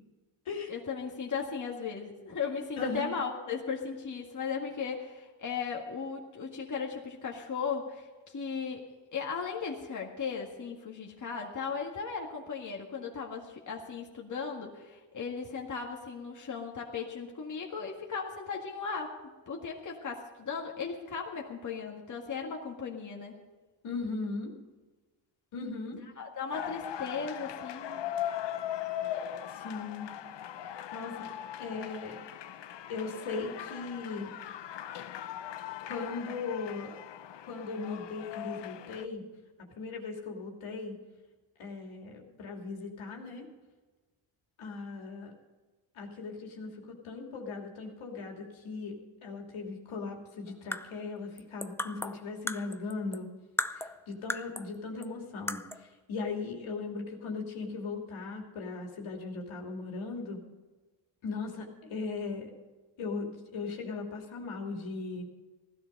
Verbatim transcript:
Eu também sinto assim, às vezes. Eu me sinto até mal, às vezes, por sentir isso, mas é porque é, o, o Tico era o tipo de cachorro que, além dele ser arteiro, assim, fugir de casa e tal, ele também era companheiro. Quando eu tava, assim, estudando, ele sentava, assim, no chão, no tapete junto comigo e ficava sentadinho lá. O tempo que eu ficasse estudando, ele ficava me acompanhando. Então, assim, era uma companhia, né? Uhum. Uhum. Dá, dá uma tristeza, assim. Sim. Nossa, é, eu sei que quando, quando eu mudei e voltei, a primeira vez que eu voltei é, para visitar, né? A, aqui da Cristina ficou tão empolgada, tão empolgada que ela teve colapso de traqueia, ela ficava como se ela estivesse engasgando de, tão, de tanta emoção. E aí eu lembro que quando eu tinha que voltar para a cidade onde eu estava morando, nossa, é, eu, eu chegava a passar mal de,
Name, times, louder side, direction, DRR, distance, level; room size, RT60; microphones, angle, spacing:
voice 1, 0.7-8.8 9.1-23.4 26.2-28.1, left 5 dB, 40° left, 0 dB, 1.9 m, -37 dB
voice 2, 2.8-3.1 23.8-24.5 25.5-26.0 29.5-30.1 30.9-31.3 31.6-32.1 32.9-34.3 35.8-36.9 37.5-39.2 39.8-41.0 41.6-43.5 44.6-45.3 45.9-53.3 53.8-60.4 61.2-62.5 63.0-65.2, left 4 dB, 75° left, 1 dB, 2.9 m, -38 dB
sound 1, 26.5-39.1, left 11 dB, 60° left, 0.8 m, -39 dB
sound 2, 50.5-53.3 53.6-54.8 55.0-55.1 55.5-55.9, left 1 dB, 5° left, 0.4 m, -37 dB
16.5 x 12.5 x 5.3 m, 1.3 s
cardioid pair, 90°, 48 cm